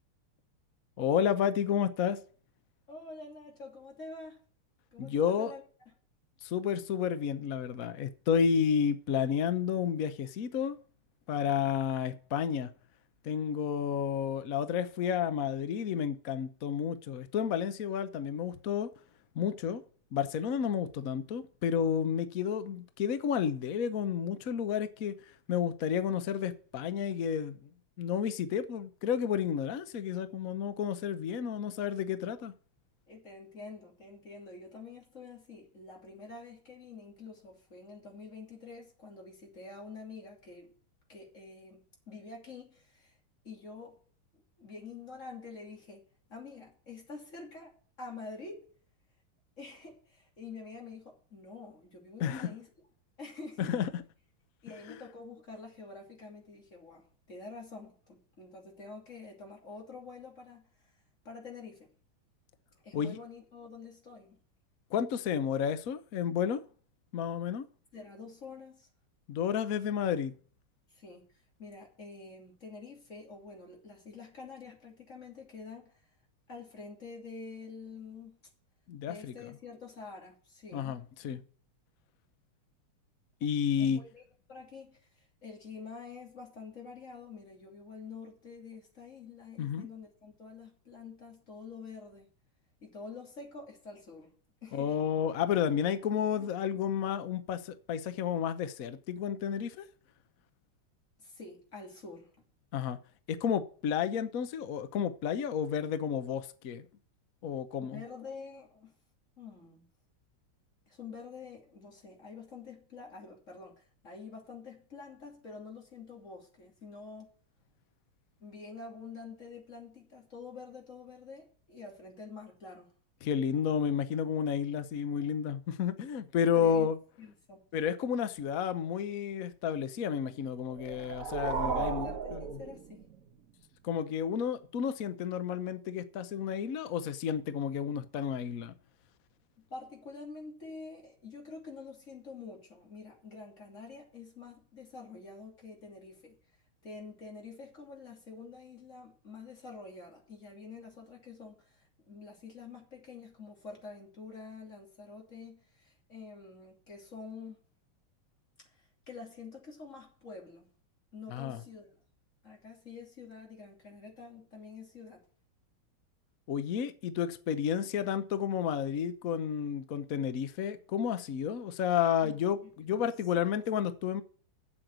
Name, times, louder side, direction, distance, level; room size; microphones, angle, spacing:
voice 1, 1.0-2.2 5.0-5.5 6.4-10.8 11.3-12.7 13.2-18.9 19.3-19.8 20.1-25.2 25.5-27.7 28.0-32.5 52.2-52.5 53.6-54.0 54.9-55.0 62.9-63.2 64.9-66.6 67.1-67.7 69.3-70.3 78.9-79.3 80.7-81.4 83.4-84.0 89.6-89.9 94.7-99.9 102.7-103.0 103.3-106.9 107.4-108.0 123.2-127.0 127.7-132.4 133.8-138.7 161.3-161.6 166.5-174.2, left 8 dB, 60° left, 0.9 m, -31 dB
voice 2, 2.9-4.4 4.9-5.6 33.1-40.7 41.1-43.2 43.4-44.0 44.3-46.0 46.3-48.7 49.6-52.7 53.2-53.7 54.6-60.7 61.2-61.9 62.8-64.4 67.9-68.9 70.9-71.2 71.6-76.0 76.5-78.4 79.0-81.0 83.8-84.2 84.5-92.3 92.8-94.3 94.6-95.0 101.2-102.3 107.8-108.9 109.4-109.9 110.9-117.3 118.4-122.9 126.5-126.9 127.2-127.6 131.8-133.0 139.6-146.4 146.8-157.6 158.8-160.7 161.1-161.9 162.4-165.2 172.2-172.4 173.0-173.1, left 4 dB, 35° left, 3.3 m, -47 dB
sound 1, 130.7-133.3, right 5 dB, 45° right, 1.3 m, -35 dB
7.8 x 7.6 x 7.9 m
omnidirectional pair, 2.4 m